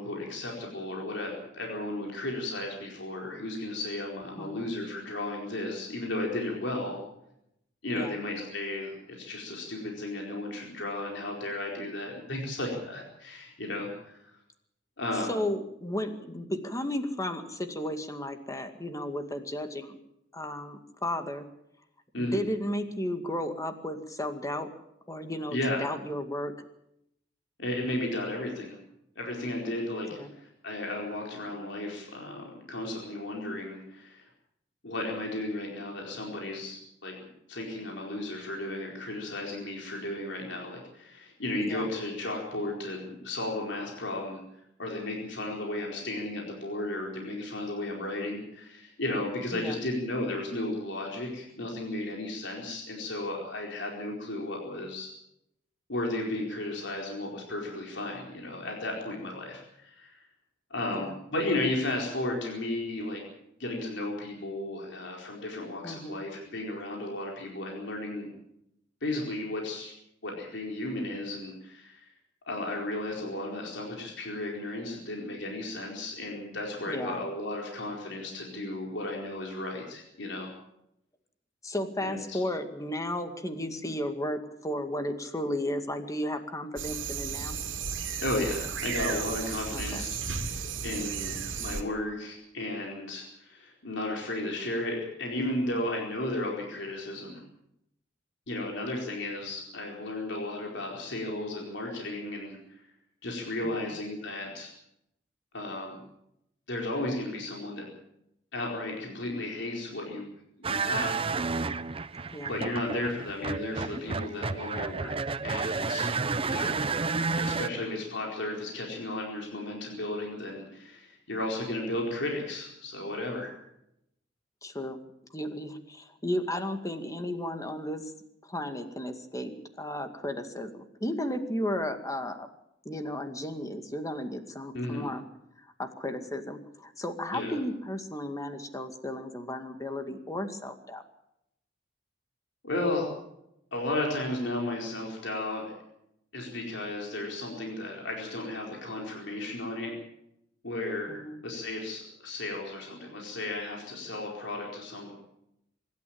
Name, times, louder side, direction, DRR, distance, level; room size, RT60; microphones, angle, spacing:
voice 1, 0.0-7.0 7.8-14.2 15.0-15.3 22.1-22.4 25.5-25.9 27.6-28.8 29.2-34.2 34.8-37.1 37.5-44.4 44.8-55.1 55.9-60.2 60.7-63.2 63.6-68.3 69.0-69.9 70.2-72.1 72.5-80.5 82.0-82.4 88.2-97.4 98.5-102.8 103.2-104.7 105.5-106.0 106.7-107.9 108.5-110.3 110.7-111.2 112.4-115.1 115.4-116.1 116.5-116.9 117.3-123.5 134.7-135.1 137.3-137.6 142.6-143.1 143.7-145.7 146.3-149.9 150.6-155.1, left 1 dB, 65° left, 0 dB, 4.5 m, -34 dB
voice 2, 4.4-4.7 8.0-8.2 15.3-20.0 20.3-21.5 22.2-24.7 25.1-26.5 30.1-30.3 41.7-41.9 49.5-49.8 60.9-61.0 65.8-66.2 76.9-77.2 81.6-87.5 89.7-90.0 103.6-104.0 112.3-112.5 124.6-125.0 125.3-128.0 128.5-129.5 129.8-132.5 132.9-135.2 135.8-141.0 151.1-151.4, left 1 dB, 20° left, 7 dB, 2.1 m, -34 dB
sound 1, 86.8-91.8, right 6 dB, 85° right, 2.6 m, -34 dB
sound 2, 110.6-117.7, right 4 dB, 30° right, 0.7 m, -31 dB
25.0 x 12.5 x 8.7 m, 0.80 s
head